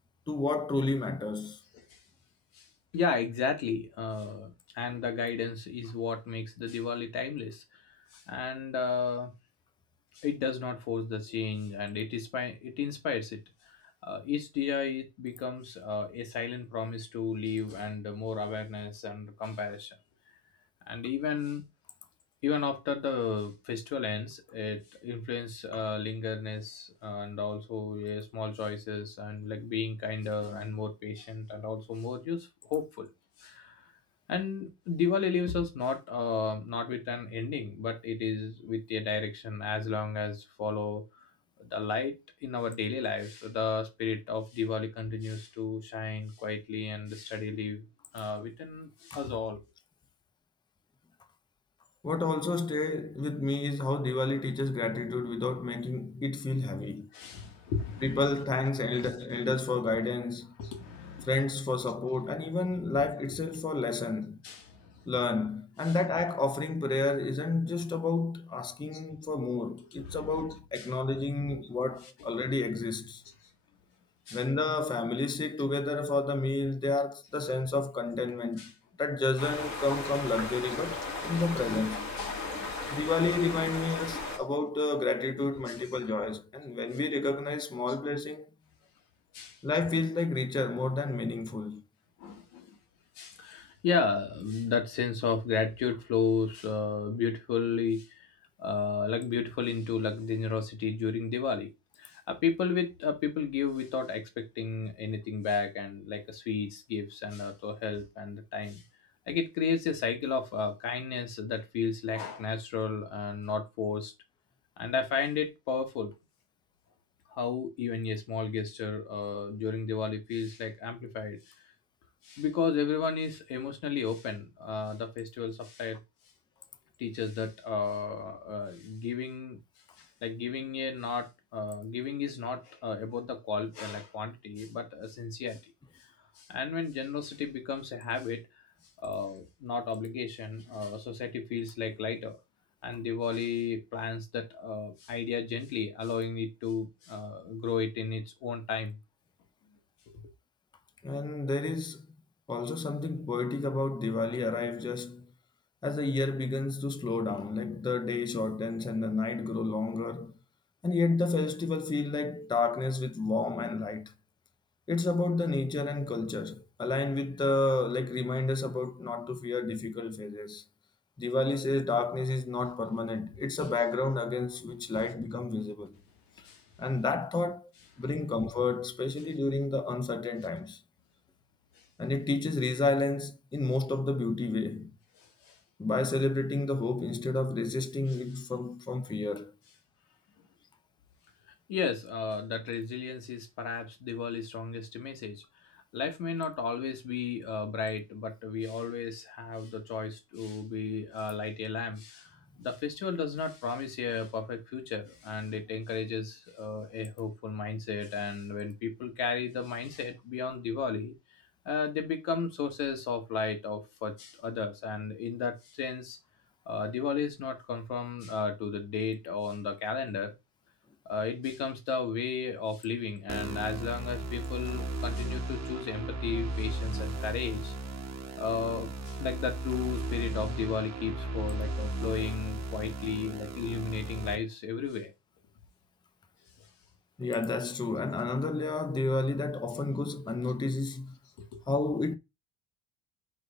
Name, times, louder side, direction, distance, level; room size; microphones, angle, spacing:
voice 1, 0.3-1.6 25.7-25.8 49.1-49.2 52.0-57.1 58.0-60.6 61.2-64.4 65.1-73.2 74.3-78.7 79.0-82.1 82.9-88.5 89.6-91.8 151.0-152.1 152.5-155.3 155.8-160.3 160.8-164.1 164.9-170.6 171.2-176.0 176.4-176.5 176.8-177.7 178.0-180.8 182.0-184.9 185.8-189.5 237.2-241.1 241.7-242.2, left 3 dB, 10° left, 0.6 m, -31 dB
voice 2, 2.9-7.8 8.1-9.3 10.1-13.4 13.7-20.0 20.9-21.6 22.4-33.1 33.4-33.9 34.3-41.0 41.6-42.1 42.4-47.9 48.1-49.6 57.1-58.2 58.9-59.2 60.6-61.3 62.9-63.0 64.4-65.1 65.9-66.0 70.0-70.3 70.8-70.9 71.5-71.7 74.3-74.4 78.6-78.7 82.2-83.0 85.3-85.7 89.3-89.6 92.2-92.7 93.2-98.3 98.6-101.7 102.0-108.8 109.3-114.1 114.8-116.1 117.3-121.5 122.2-126.0 127.0-129.6 130.0-135.6 136.0-138.4 139.0-142.4 142.8-149.0 150.1-150.2 176.4-176.6 185.5-185.6 188.1-188.2 191.7-195.4 195.7-202.3 202.6-211.1 211.7-216.2 216.7-220.3 221.1-227.7 228.4-235.1 241.4-241.6, left 6 dB, 75° left, 1.9 m, -33 dB
sound 1, 79.4-84.4, left 3 dB, 40° left, 2.7 m, -36 dB
sound 2, 223.3-234.4, right 2 dB, 40° right, 1.3 m, -36 dB
4.9 x 4.1 x 5.2 m
supercardioid pair, 100°, 41 cm